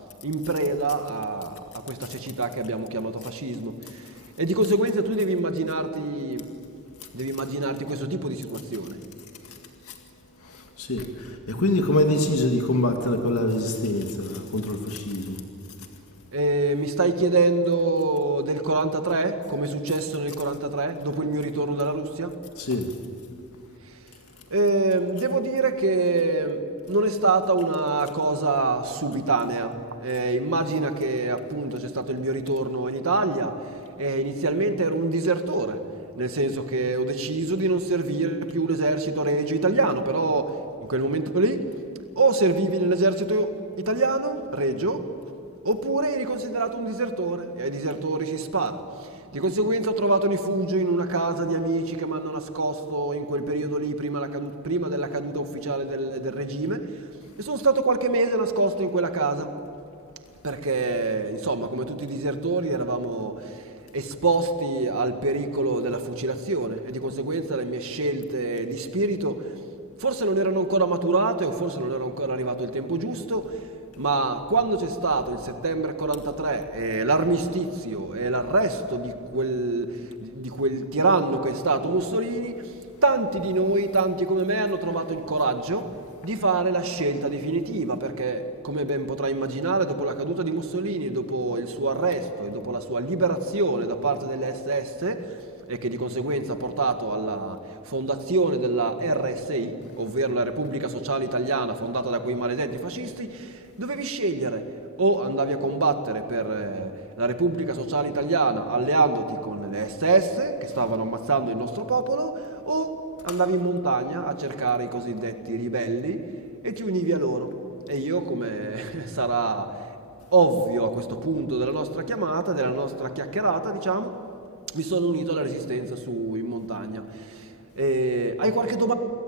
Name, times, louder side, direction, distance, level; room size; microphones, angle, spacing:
voice 1, 0.2-1.5 1.9-2.0 2.2-3.1 3.4-3.7 4.4-6.4 7.1-8.9 16.3-22.3 24.5-26.6 26.9-29.7 30.0-33.5 34.0-35.8 36.2-40.5 40.9-41.6 42.2-43.5 43.9-45.0 45.7-48.7 49.3-56.8 57.5-59.5 60.4-63.3 63.9-69.3 70.0-73.4 74.0-75.4 75.6-79.9 80.2-82.5 83.0-85.8 86.2-88.4 88.6-95.2 95.7-97.6 97.9-99.7 100.0-103.3 103.8-104.6 105.0-106.9 107.2-112.3 112.7-112.9 113.2-116.2 116.6-117.5 117.9-119.7 120.3-124.1 124.7-127.0 127.8-128.9, right 2 dB, 70° right, 1.8 m, -25 dB
voice 2, 9.4-10.0 10.4-15.4 15.8-15.9 22.6-23.0 113.3-113.4, left 1 dB, 85° left, 2.0 m, -26 dB
27.5 x 21.5 x 8.8 m
head